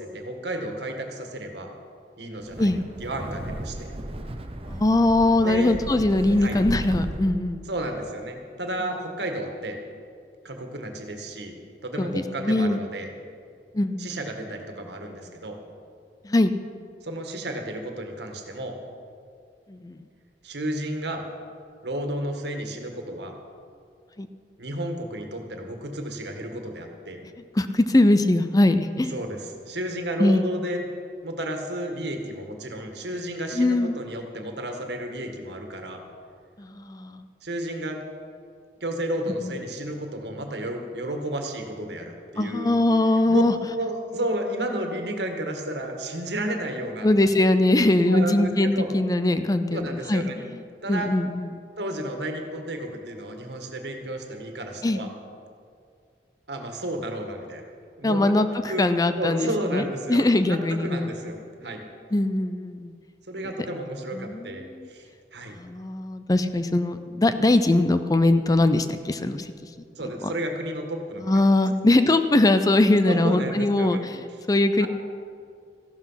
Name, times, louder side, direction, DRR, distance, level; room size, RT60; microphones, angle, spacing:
voice 1, 0.0-1.7 2.2-2.7 3.0-3.9 5.4-5.8 6.4-6.6 7.7-9.8 10.4-11.6 11.8-13.1 14.0-15.6 17.0-18.7 20.4-21.2 21.8-23.3 24.6-27.2 29.1-30.8 31.2-36.0 37.4-38.0 38.8-42.7 43.3-43.4 43.7-47.1 48.1-48.9 49.7-50.4 50.8-51.1 51.8-55.1 56.5-57.6 58.0-58.3 58.7-60.2 60.5-61.8 63.3-65.6 70.0-71.4 73.1-74.0 74.8-74.9, right 1 dB, 70° right, 4 dB, 1.8 m, -32 dB
Wind, 2.4-7.4, right 1 dB, 30° right, 0.8 m, -35 dB
voice 2, 4.7-7.7 12.0-12.8 13.7-14.2 16.2-16.5 19.7-20.0 24.2-24.3 27.6-29.1 30.2-30.5 33.6-34.0 36.6-37.2 39.4-39.5 42.4-43.5 47.0-50.2 50.9-51.5 54.8-55.0 58.0-59.8 60.1-61.2 62.1-62.9 63.4-63.5 64.1-64.9 65.6-69.5 70.0-70.3 71.2-74.9, left 2 dB, 20° left, 10 dB, 0.5 m, -21 dB
14.5 x 12.0 x 5.7 m, 2.3 s
head